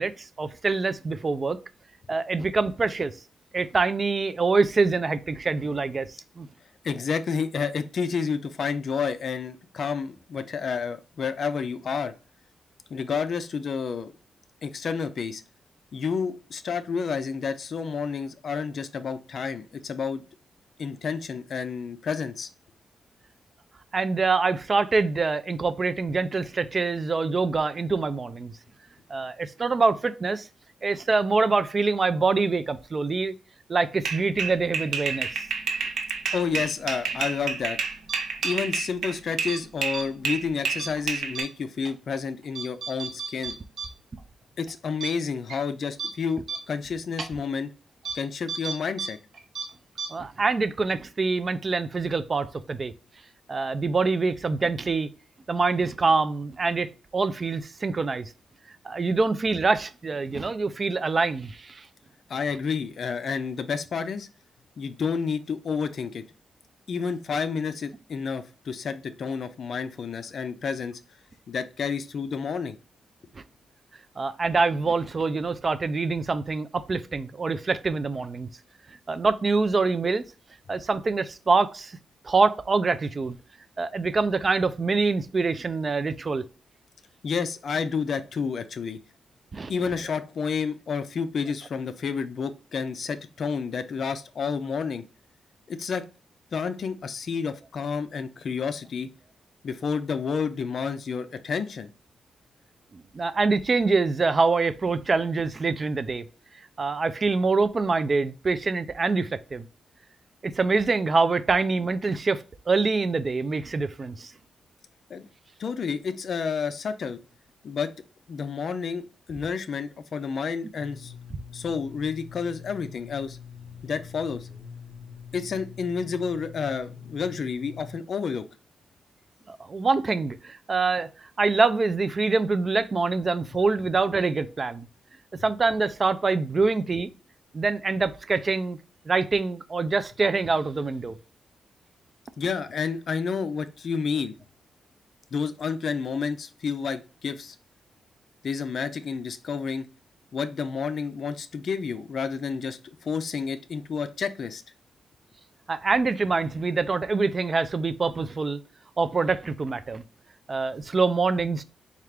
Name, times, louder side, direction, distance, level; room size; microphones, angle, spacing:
voice 1, 0.0-1.6 2.1-3.2 3.5-6.1 6.4-6.5 23.9-28.5 29.1-30.5 30.8-33.3 33.7-35.4 50.1-52.9 53.5-55.1 55.5-58.3 58.8-61.9 74.2-78.5 78.9-80.2 80.7-82.0 82.2-83.4 83.8-86.5 89.5-89.7 102.9-106.3 106.8-109.7 110.4-114.3 129.5-134.9 135.4-137.1 137.5-138.8 139.1-141.2 155.7-158.6 159.0-160.0 160.5-161.6, right 4 dB, 35° right, 0.4 m, -25 dB
voice 2, 6.8-12.1 12.9-14.1 14.6-15.4 15.9-20.2 20.8-22.5 36.3-37.8 38.4-43.5 44.6-47.7 48.1-49.2 62.3-64.3 64.8-66.2 66.9-71.0 71.5-72.8 87.2-89.0 89.7-95.0 95.7-96.1 96.5-99.1 99.6-101.9 115.1-115.3 115.6-117.2 117.6-117.9 118.3-121.1 121.5-123.4 123.8-124.5 125.3-128.5 142.4-144.3 145.3-147.6 148.4-149.9 150.3-154.6, left 5 dB, 55° left, 0.4 m, -30 dB
sound 1, 34.0-39.6 39.8-41.4, right 5 dB, 90° right, 0.8 m, -29 dB
sound 2, 38.1-38.6 39.3-39.6 39.9-40.0 40.8-41.0 41.3-41.4 41.8-41.9 42.5-43.9 44.2-44.3 44.7-44.8 45.0-45.1 45.5-45.6 46.0-46.1 46.5-46.6 47.2-47.3 48.0-48.1 48.5-49.1 49.3-49.6 50.0-50.1, right 5 dB, 60° right, 1.0 m, -32 dB
sound 3, 120.8-127.9, left 7 dB, 15° left, 1.9 m, -44 dB
4.4 x 2.4 x 3.3 m
cardioid pair, 110°, 0 cm